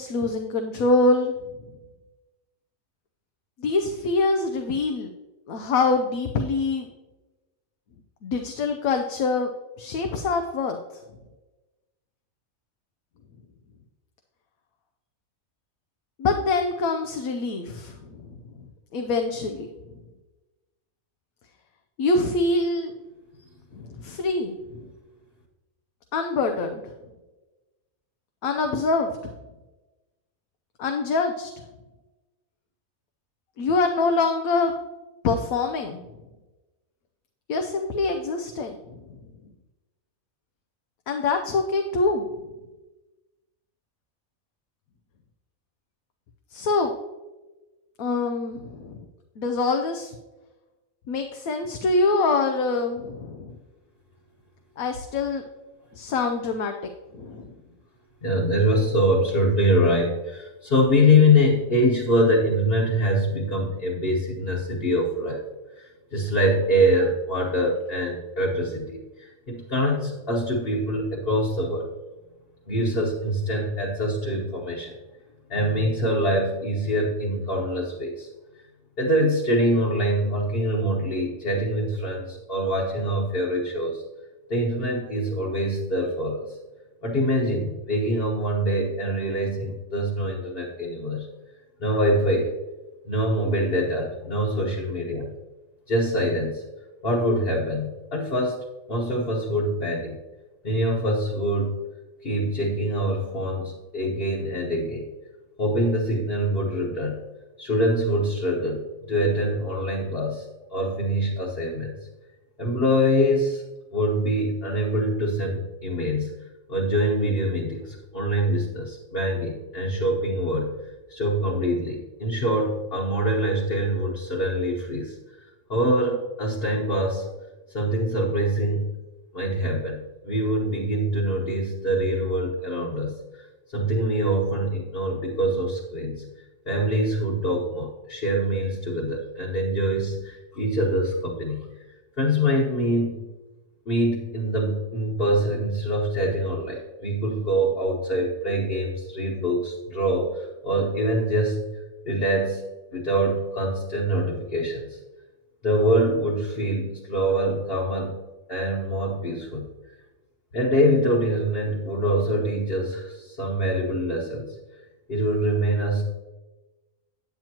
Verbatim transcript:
losing control. These fears reveal how deeply digital culture shapes our worth. But then comes relief eventually. You feel free, unburdened, unobserved, unjudged. You are no longer performing, you are simply existing. And that's okay too. So, um, does all this make sense to you, or uh, I still sound dramatic? Yeah, that was so absolutely right. So we live in an age where the internet has become a basic necessity of life, just like air, water, and electricity. It connects us to people across the world, gives us instant access to information, and makes our life easier in countless ways. Whether it's studying online, working remotely, chatting with friends, or watching our favorite shows, the internet is always there for us. But imagine waking up one day and realizing there's no internet anywhere, no Wi Fi, no mobile data, no social media, just silence. What would happen? At first, most of us would panic. Many of us would keep checking our phones again and again, hoping the signal would return. Students would struggle to attend online class or finish assignments. Employees would be unable to send emails or join video meetings. Online business, banking, and shopping would stop completely. In short, our modern lifestyle would suddenly freeze. However, as time passes, something surprising might happen. We would begin to notice the real world around us, something we often ignore because of screens. Families who talk more, share meals together, and enjoys each other's company. Friends might meet meet in the in person instead of chatting online. We could go outside, play games, read books, draw, or even just relax without constant notifications. The world would feel slower, calmer, and more peaceful. A day without internet would also teach us some valuable lessons. It would remind us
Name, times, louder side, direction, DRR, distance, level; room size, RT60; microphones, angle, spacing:
voice 1, 0.0-1.3 3.6-5.1 5.5-6.9 8.2-9.5 9.8-10.8 16.2-18.3 18.6-18.7 18.9-19.7 22.0-22.9 23.7-24.8 26.1-26.8 28.4-29.2 30.8-31.5 33.6-34.7 35.2-36.0 37.5-38.8 41.1-42.2 46.5-46.9 48.0-49.0 49.4-50.2 51.1-53.6 54.8-55.4 55.9-56.7 57.1-57.5, left 3 dB, 90° left, 5 dB, 1.1 m, -24 dB
voice 2, 58.2-65.4 65.8-71.9 72.7-75.0 75.5-78.3 79.0-84.0 84.5-86.5 87.0-91.3 91.8-92.5 93.0-95.3 95.9-96.6 97.0-98.6 98.9-100.2 100.6-101.8 102.2-105.0 105.6-107.2 107.6-110.4 110.7-111.9 112.6-113.6 113.9-116.3 116.7-120.7 121.1-125.2 125.7-127.3 127.7-128.9 129.3-133.2 133.7-136.3 136.7-141.7 142.2-143.2 143.9-151.7 152.0-152.6 152.9-155.0 155.6-158.2 158.5-159.7 160.5-164.6 165.1-166.0, equal, 45° left, -3 dB, 1.3 m, -24 dB
9.5 x 8.7 x 2.9 m, 1.1 s
omnidirectional pair, 1.4 m